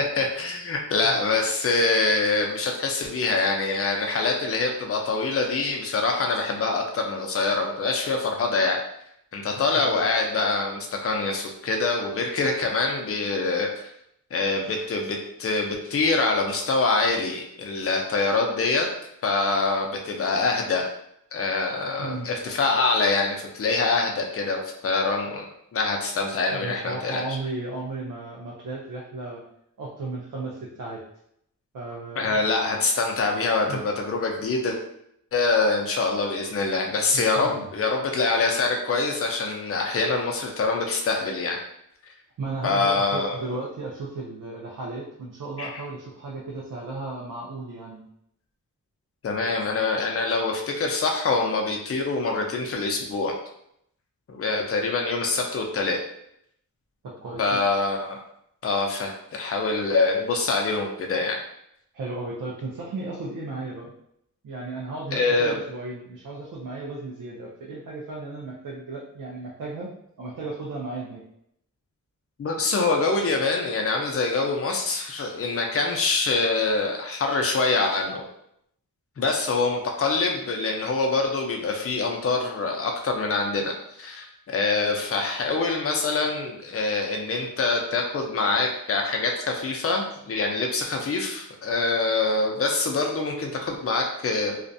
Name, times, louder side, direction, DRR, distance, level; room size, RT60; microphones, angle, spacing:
voice 1, 0.0-8.8 9.3-13.7 14.3-18.9 19.2-20.8 21.3-25.5 25.7-27.4 32.2-34.8 35.3-41.6 42.6-43.6 45.6-45.7 49.2-53.3 54.3-56.0 57.4-58.2 58.6-61.4 65.1-65.6 72.4-78.2 79.2-94.6, left 3 dB, 45° left, 2 dB, 0.5 m, -25 dB
voice 2, 26.5-29.4 29.8-31.0 31.7-32.5 33.7-33.8 37.1-37.7 42.4-48.0 57.0-57.4 61.9-63.9 64.4-69.9 70.2-71.2, right 3 dB, 70° right, -4 dB, 0.6 m, -35 dB
2.4 x 2.1 x 2.6 m, 0.75 s
wide cardioid pair, 110°, 33 cm